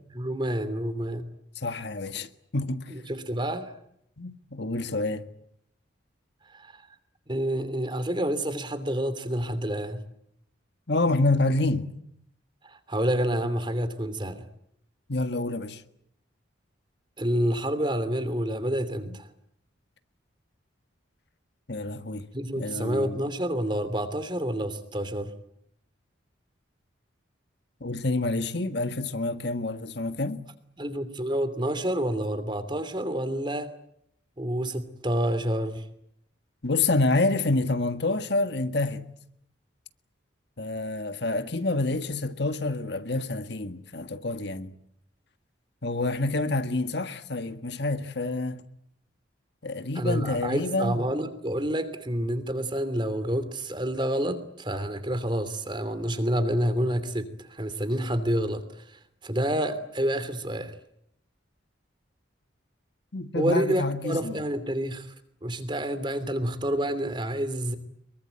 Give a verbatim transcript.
رومان رومان. صح يا باشا. شفت بقى. قول سؤال. إيه إيه على فكرة، هو لسه مفيش حد غلط فينا لحد الآن. اه، ما احنا متعادلين. هقول لك أنا أهم حاجة هتكون سهلة. يلا قول يا باشا. الحرب العالمية الأولى بدأت إمتى؟ يا لهوي. آه، ألف وتسعمية واتناشر ولا أربعتاشر ولا ستاشر؟ قول تاني معلش، يبقى ألف وتسعمية وكام و1900 كام؟ ألف وتسعمية واتناشر ولا أربعتاشر ولا و16؟ بص انا عارف ان تمنتاشر انتهت. ف... فاكيد ما بدأتش ستاشر قبلها بسنتين في اعتقادي يعني. هو احنا كده متعادلين صح؟ طيب مش عارف. آه، تقريبا أنا عايز تقريبا. أقول لك أقول لك إن أنت مثلا لو جاوبت السؤال ده غلط فاحنا كده خلاص ما قلناش هنلعب، لأن هكون أنا كسبت. احنا مستنيين حد يغلط. فده هيبقى آخر سؤال. انت بقى وريني بقى بتعرف إيه بتعجزني. عن التاريخ. مش أنت قاعد بقى أنت اللي مختار بقى، عايز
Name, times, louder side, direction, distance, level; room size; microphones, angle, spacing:
voice 1, 0.1-1.3 2.9-3.7 6.5-6.8 7.3-10.0 12.6-14.4 17.2-19.3 22.3-25.3 30.8-33.7 34.4-35.8 49.9-58.6 58.9-60.7 63.3-65.1 65.4-67.8, right 1 dB, 25° right, 2.9 m, -28 dB
voice 2, 1.6-2.3 2.5-2.9 4.2-5.3 10.9-11.9 15.1-15.8 19.1-19.2 21.7-22.2 22.6-23.2 27.8-30.4 36.6-39.1 40.6-44.7 45.8-48.6 49.6-51.1 63.1-64.4, left 2 dB, 60° left, 1.6 m, -28 dB
25.0 x 23.0 x 9.2 m
head